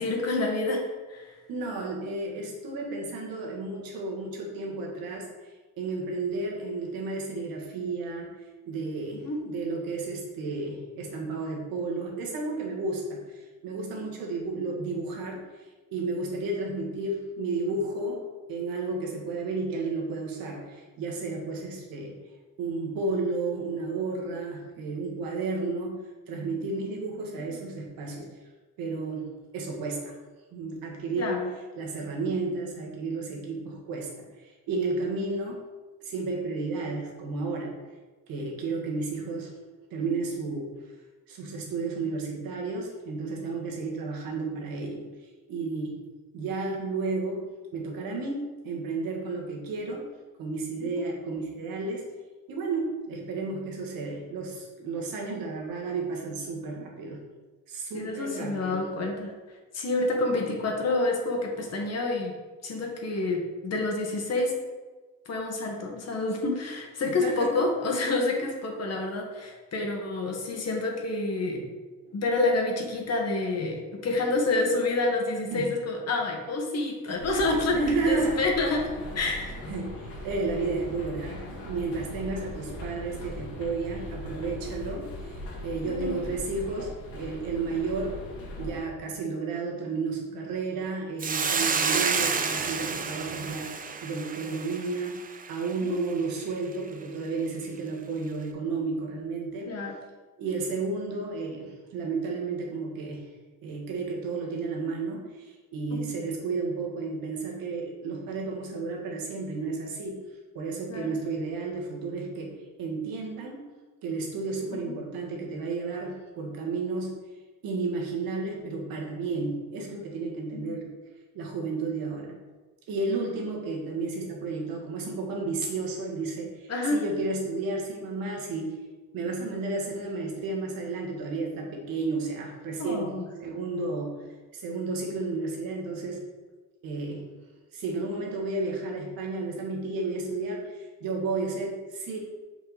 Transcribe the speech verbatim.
circo en la vida. No, eh, estuve pensando en mucho, mucho tiempo atrás en emprender en el tema de serigrafía, de, Ujú, de lo que es este estampado de polo. Es algo que me gusta. Me gusta mucho dibu- lo- dibujar y me gustaría transmitir mi dibujo en algo que se pueda ver y que alguien lo pueda usar, ya sea pues este un polo, una gorra, eh, un cuaderno, transmitir mis dibujos a esos espacios. Pero eso cuesta. Mm, adquirir claro, las herramientas, adquirir los equipos cuesta. Y en el camino siempre hay prioridades, como ahora, que quiero que mis hijos terminen su- sus estudios universitarios, entonces tengo que seguir trabajando para ello. Y ya luego me tocará a mí emprender con lo que quiero, con mis ideas, ujú, con mis ideales, y bueno, esperemos que eso se dé. Los, los años, la verdad, Gaby, pasan súper rápido, sí, de eso súper sí me he rápido. dado cuenta. Sí, ahorita con veinticuatro es como que pestañeo y siento que de los dieciséis fue un salto. O sea, sé que es poco, o sea, sé que es poco, la verdad, pero sí siento que ver a la Gaby chiquita de quejándose de su vida a los dieciséis es como, ay, cosita, no sabes lo que te espera. Eh, la vida es dura. Mientras tengas a tus padres que te apoyan, aprovechalo. Eh, yo tengo tres hijos. El, el mayor ya casi logrado, terminó su carrera. Eh, está emprendiendo, está haciendo sus trabajos de, de lo que domina. Aún no lo suelto porque todavía necesita el apoyo económico realmente. Claro, Y el segundo, eh, lamentablemente, como que eh, cree que todo lo tiene a la mano y se descuida un poco en pensar que los padres vamos a durar para siempre y no es así. Por eso que claro, nuestro ideal de futuro es que entiendan que el estudio es súper importante, que te va a llevar por caminos inimaginables, pero para bien. Eso es lo que tiene que entender la juventud de ahora. Y el último, que también sí está proyectado, como es un poco ambicioso, él dice, sí, ajá, yo quiero estudiar, sí, mamá, sí, me vas a mandar a hacer una maestría más adelante, todavía está pequeño, o sea, recién oh, segundo, segundo ciclo de universidad, entonces, eh, si en algún momento voy a viajar a España, donde está mi tía, y voy a estudiar, yo voy a hacer, sí,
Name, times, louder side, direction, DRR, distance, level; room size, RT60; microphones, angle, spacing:
voice 1, 0.0-1.3 9.2-9.4 31.2-31.5 51.0-51.1 57.9-59.3 59.7-62.3 62.6-64.5 65.2-71.7 72.1-77.8 78.1-78.8 79.1-79.5 86.0-86.2 95.9-96.0 99.7-99.9 105.9-106.1 110.9-111.2 114.7-114.8 120.5-120.8 126.7-127.0 132.8-133.2, left 2 dB, 50° left, 1 dB, 1.6 m, -28 dB
voice 2, 1.5-5.3 5.8-15.6 15.9-18.2 18.5-22.2 22.6-26.0 26.3-28.3 28.8-30.1 30.5-31.4 31.7-35.6 36.0-37.7 38.3-39.6 39.9-40.7 41.3-46.0 46.3-47.4 47.7-50.1 50.4-52.0 52.5-57.2 57.7-58.9 67.0-67.5 72.1-72.2 75.5-75.7 77.7-78.5 79.7-88.2 88.6-93.7 94.0-99.7 100.4-103.3 103.6-110.2 110.5-113.6 114.0-117.2 117.6-120.9 121.3-122.3 122.9-128.8 129.1-133.1 133.4-134.3 134.5-136.2 136.8-137.3 137.7-142.2, right 3 dB, 85° right, -1 dB, 1.7 m, -32 dB
sound 1, 77.2-88.8, left 1 dB, 90° left, 2.0 m, -39 dB
Hiss, 91.2-95.7, right 5 dB, 25° right, 0.5 m, -29 dB
5.9 x 5.3 x 4.1 m, 1.3 s
cardioid pair, 105°, 34 cm